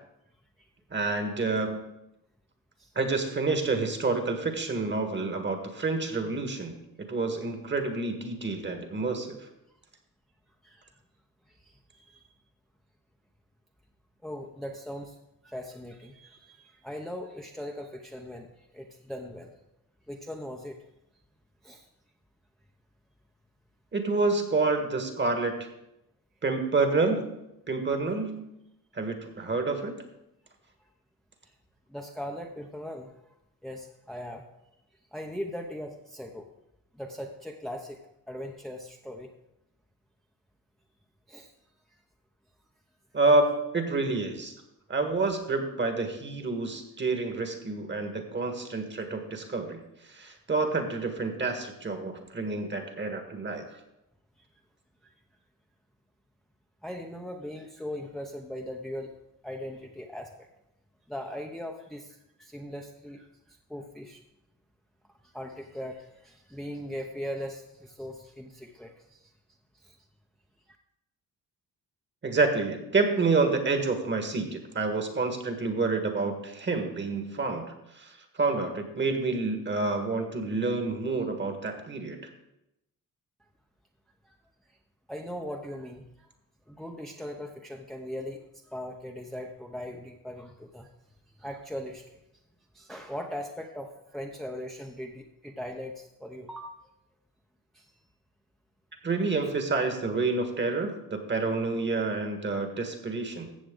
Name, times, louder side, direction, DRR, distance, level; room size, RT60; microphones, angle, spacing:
voice 1, 0.9-1.8 2.9-6.8 7.1-9.5 23.9-25.5 26.4-27.3 27.7-28.5 28.9-29.9 43.1-44.5 44.9-49.8 50.1-53.6 72.2-82.3 99.0-103.5, right 3 dB, 30° right, 5 dB, 1.6 m, -28 dB
voice 2, 11.6-12.2 14.2-15.2 15.4-19.5 20.1-20.8 21.6-21.9 31.9-33.1 33.6-34.4 35.1-36.5 36.9-38.0 38.3-39.3 41.3-41.5 56.8-59.1 59.4-60.5 61.1-64.2 65.2-69.3 69.7-70.0 84.2-84.4 85.1-86.3 86.7-90.9 91.4-92.2 92.7-96.7 97.7-97.9, equal, ahead, 2 dB, 0.7 m, -39 dB
14.5 x 7.5 x 3.8 m, 0.87 s
cardioid pair, 115°, 35 cm